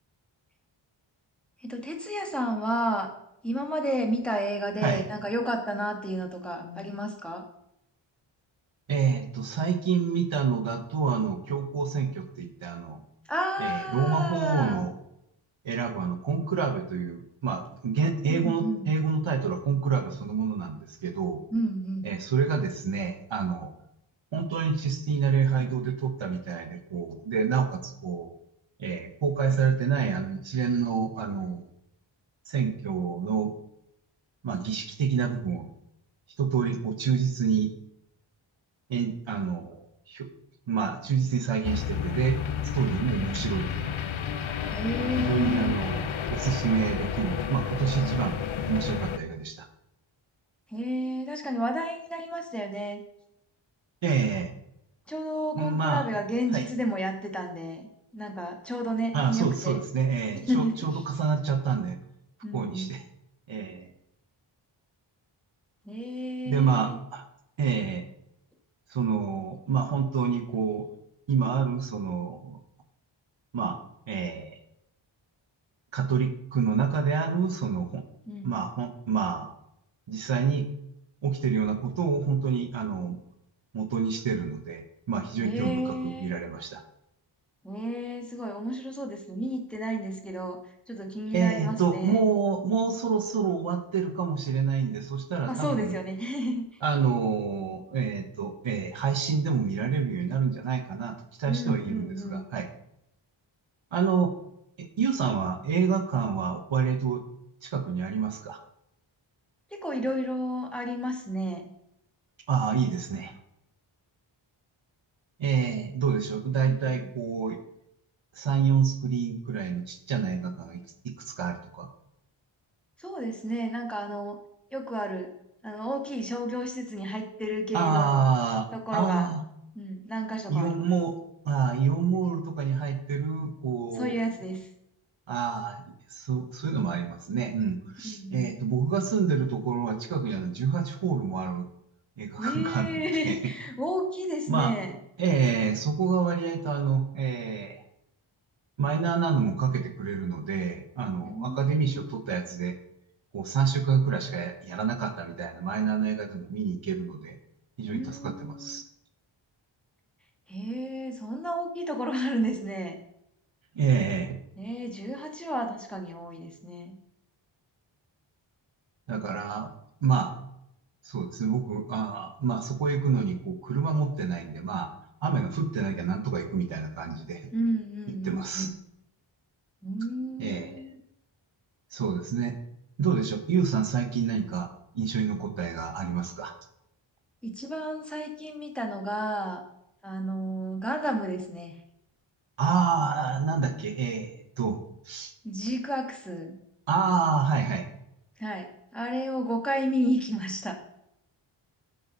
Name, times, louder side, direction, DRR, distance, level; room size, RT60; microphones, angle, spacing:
voice 1, 1.6-3.1 3.4-7.4 13.3-14.8 18.3-18.9 21.5-22.1 43.2-43.6 44.7-45.7 50.7-53.0 55.1-59.8 60.3-61.0 62.4-62.9 65.9-67.0 78.3-78.6 85.4-86.3 87.6-90.6 90.9-92.2 95.5-96.7 101.5-102.5 109.7-111.7 116.6-117.1 123.0-124.4 124.7-125.3 125.6-128.3 128.7-129.3 129.8-130.9 133.9-134.7 138.0-138.5 142.4-145.0 151.2-152.1 157.8-158.8 160.5-163.0 164.6-167.0 177.5-178.7 179.8-180.9 187.4-189.6 190.0-191.7 195.4-196.6 198.4-198.7 198.9-200.7, equal, ahead, 2 dB, 1.9 m, -31 dB
voice 2, 8.9-13.0 13.6-14.9 15.6-21.4 22.0-23.7 24.3-28.3 28.8-31.6 32.5-33.5 34.4-35.7 36.4-37.7 38.9-40.3 40.7-44.0 45.0-48.4 48.7-49.7 54.0-54.5 55.5-56.1 56.5-56.6 59.1-62.0 62.5-63.0 63.5-63.9 66.4-67.2 67.6-68.1 68.9-70.9 71.3-72.6 73.5-73.8 74.1-74.6 75.9-78.0 78.4-79.5 80.1-80.7 81.2-83.2 83.7-86.8 91.3-95.9 96.8-102.7 103.9-104.3 104.8-107.2 107.6-108.6 112.5-113.3 115.4-117.6 118.4-120.8 121.0-121.9 127.7-129.4 130.5-131.1 131.4-134.1 135.3-135.8 136.1-141.7 142.2-142.9 143.2-143.5 144.5-144.7 145.2-147.8 148.8-152.8 153.3-157.4 157.8-158.9 163.7-164.4 169.1-169.7 170.0-170.3 171.0-174.9 175.2-177.5 178.3-178.7 180.4-180.8 181.9-182.6 183.0-186.6 192.6-194.8 195.1-195.3 196.9-197.9, right 6 dB, 70° right, 9 dB, 1.2 m, -28 dB
sound 1, 41.6-49.2, left 8 dB, 70° left, 0.8 m, -31 dB
8.6 x 7.7 x 5.4 m, 0.79 s
wide cardioid pair, 95°, 49 cm